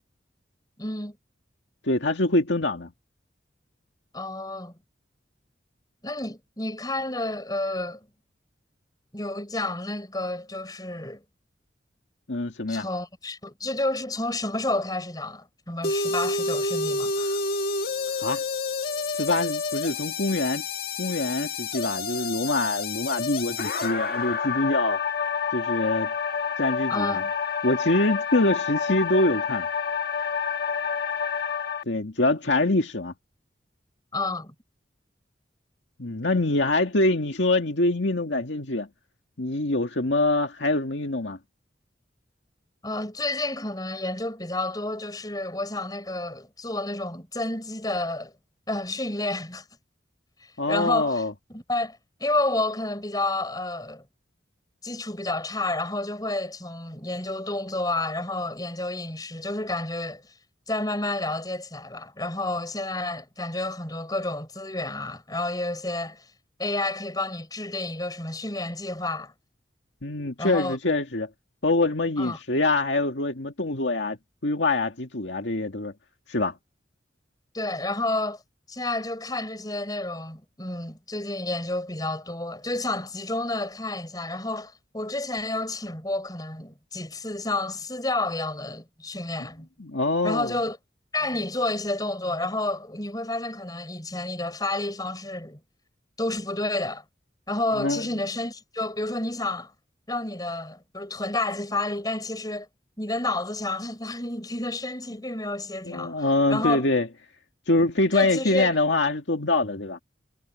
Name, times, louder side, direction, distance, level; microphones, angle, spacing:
voice 1, 0.8-1.2 4.1-4.7 6.0-8.1 9.1-11.2 12.7-17.4 26.9-27.3 34.1-34.5 42.8-48.3 48.7-49.6 50.4-51.2 51.5-54.0 54.8-60.2 60.7-66.2 66.6-69.3 70.4-70.8 72.2-72.4 77.5-78.4 78.7-89.7 90.2-90.8 91.1-95.6 96.2-97.0 97.5-99.7 100.1-102.7 103.0-106.8 108.1-108.7, left 2 dB, 20° left, 7.3 m, -30 dB
voice 2, 1.8-2.9 12.3-12.9 18.2-18.4 19.1-20.6 21.0-25.0 25.5-26.1 26.6-27.2 27.6-29.7 31.9-33.1 36.0-38.9 39.4-41.4 50.6-51.3 70.0-71.3 71.6-74.2 74.4-75.9 76.3-76.5 89.8-90.5 97.8-98.1 105.8-107.1 107.7-110.0, left 2 dB, 75° left, 2.0 m, -24 dB
sound 1, 15.8-31.8, left 5 dB, 55° left, 1.7 m, -29 dB
head